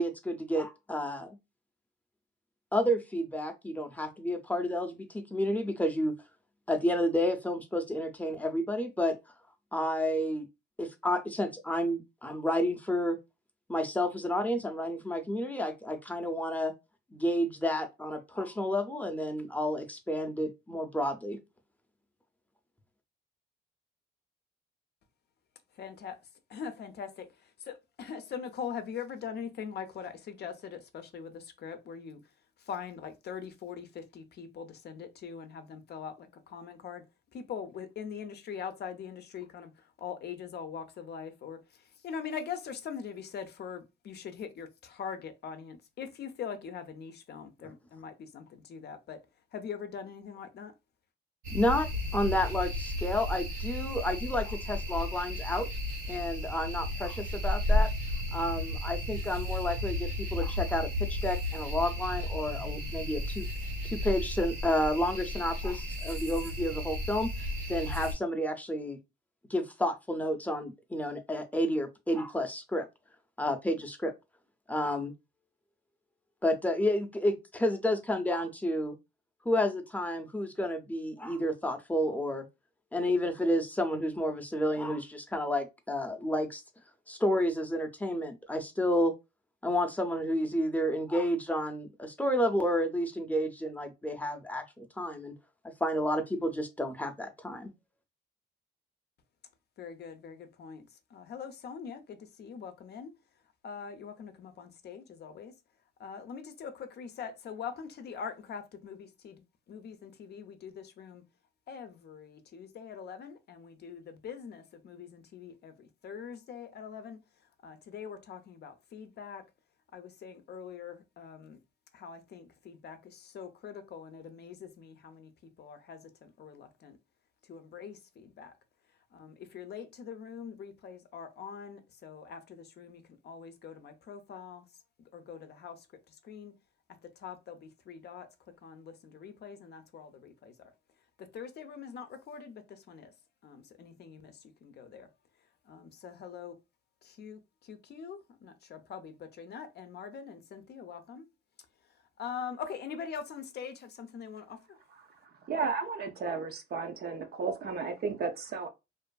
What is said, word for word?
it's good to get uh, other feedback. You don't have to be a part of the L G B T community because you, at the end of the day, a film's supposed to entertain everybody. But I, if I, since I'm I'm writing for myself as an audience, I'm writing for my community. I I kind of want to gauge that on a personal level, and then I'll expand it more broadly. Fantastic, fantastic. So, so Nicole, have you ever done anything like what I suggested, especially with a script, where you find like thirty, forty, fifty people to send it to and have them fill out like a comment card? People within the industry, outside the industry, kind of all ages, all walks of life, or, you know, I mean, I guess there's something to be said for you should hit your target audience. If you feel like you have a niche film, there, there might be something to that. But have you ever done anything like that? Not on that large scale. I do I do like to test log lines out, and I'm not precious about that. Um, I think I'm more likely to get people to check out a pitch deck and a log line, or a, maybe a two two page uh, longer synopsis of the overview of the whole film, than have somebody actually give thoughtful notes on, you know, an eighty or eighty plus script uh, page of script. Um, but uh, yeah, because it, it does come down to who has the time, who's going to be either thoughtful or, and even if it is someone who's more of a civilian who's just kind of like uh, likes stories as entertainment, I still, I want someone who's either engaged on a story level or at least engaged in like they have actual time. And I find a lot of people just don't have that time. Very good, very good points. Uh, hello, Sonia. Good to see you. Welcome in. Uh, you're welcome to come up on stage as always. Uh, let me just do a quick reset. So welcome to the Art and Craft of Movies, t- movies and T V. We do this room every Tuesday at eleven, and we do the business of movies and T V every Thursday at eleven. Uh, today we're talking about feedback. I was saying earlier um, how I think feedback is so critical, and it amazes me how many people are hesitant or reluctant to embrace feedback. Um, if you're late to the room, replays are on. So after this room, you can always go to my profiles or go to the house script to screen. At the top, there'll be three dots. Click on listen to replays, and that's where all the replays are. The Thursday room is not recorded, but this one is. Um, so anything you missed, you can go there. Um, so hello, Q Q Q. I'm not sure, I'm probably butchering that. And Marvin and Cynthia, welcome. Um, okay, anybody else on stage have something they want to offer? Yeah, I wanted to respond to Nicole's comment. I think that's so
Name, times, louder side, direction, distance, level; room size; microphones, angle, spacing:
voice 1, 0.0-1.4 2.7-6.1 6.7-9.2 9.7-10.5 10.8-13.2 13.7-16.7 17.1-21.4 51.5-55.7 56.1-57.9 58.3-63.5 63.8-67.3 67.7-69.0 69.5-72.9 73.4-74.1 74.7-75.1 76.4-79.0 79.5-82.4 82.9-86.6 87.1-89.1 89.6-95.3 95.8-97.7, left 1 dB, 10° left, 0.5 m, -30 dB
voice 2, 25.8-26.2 26.5-32.2 32.6-37.0 37.3-39.7 40.0-41.6 42.0-49.2 49.5-50.7 99.8-103.1 103.6-105.5 106.0-111.2 111.7-117.2 117.6-119.4 119.9-121.6 121.9-125.3 125.6-127.0 127.5-128.5 129.1-134.7 135.1-136.5 137.0-138.3 138.6-140.7 141.2-143.1 143.4-145.1 145.7-146.6 147.0-151.3 152.2-154.6, left 7 dB, 55° left, 0.5 m, -43 dB
sound 1, 51.4-68.1, left 1 dB, 85° right, 1.3 m, -33 dB
voice 3, 155.5-158.7, right 4 dB, 55° right, 0.6 m, -33 dB
2.5 x 2.4 x 2.2 m
cardioid pair, 90°, 20 cm